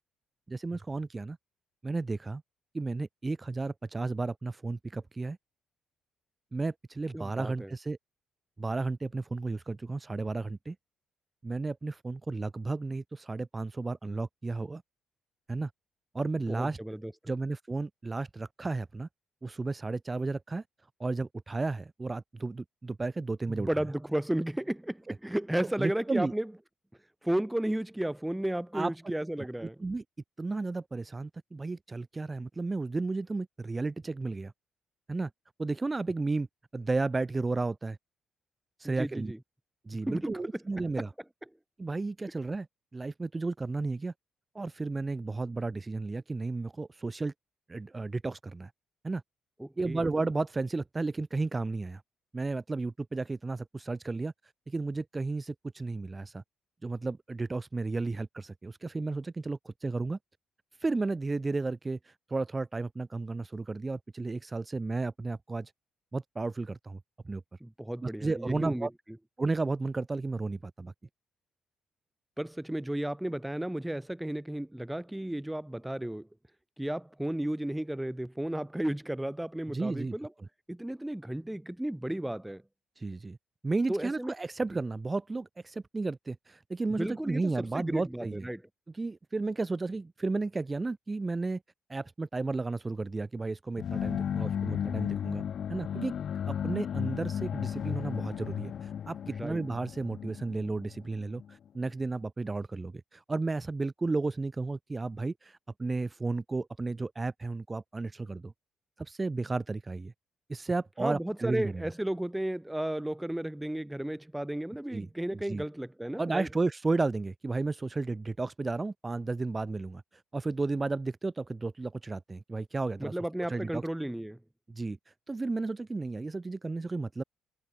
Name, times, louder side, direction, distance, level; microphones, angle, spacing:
voice 1, 0.5-1.4 1.8-2.4 2.7-5.4 6.5-8.0 8.6-10.7 11.4-14.8 15.5-15.7 16.1-16.8 17.3-19.1 19.4-20.6 21.0-23.7 25.1-25.2 25.8-26.3 28.7-28.9 29.6-30.0 30.4-34.5 35.1-35.3 35.6-36.5 36.7-38.0 38.8-39.3 39.8-41.1 41.8-42.7 42.9-44.1 44.5-47.3 47.7-48.7 49.0-49.2 49.8-52.0 52.3-54.3 54.7-56.4 56.8-60.2 60.8-65.7 66.1-67.0 67.2-67.4 68.0-68.9 69.4-70.9 79.7-80.1 83.0-83.4 83.6-88.4 88.9-91.6 91.9-95.4 95.7-96.1 96.5-108.5 109.0-110.1 110.5-111.8 114.9-115.6 116.2-120.0 120.3-123.2 123.5-123.8 124.7-125.0 125.3-127.2, right 3 dB, 25° right, 4.9 m, -33 dB
voice 2, 7.1-7.7 16.5-17.1 23.5-26.5 27.2-29.8 38.8-39.4 39.9-40.3 49.6-50.0 67.6-68.9 72.4-76.3 76.8-80.3 80.7-82.6 83.9-84.3 87.0-88.6 99.3-99.6 111.0-116.5 123.0-124.4, right 1 dB, 5° right, 6.2 m, -33 dB
sound 1, 93.8-101.5, left 8 dB, 60° left, 3.4 m, -34 dB
cardioid pair, 90°, 0 cm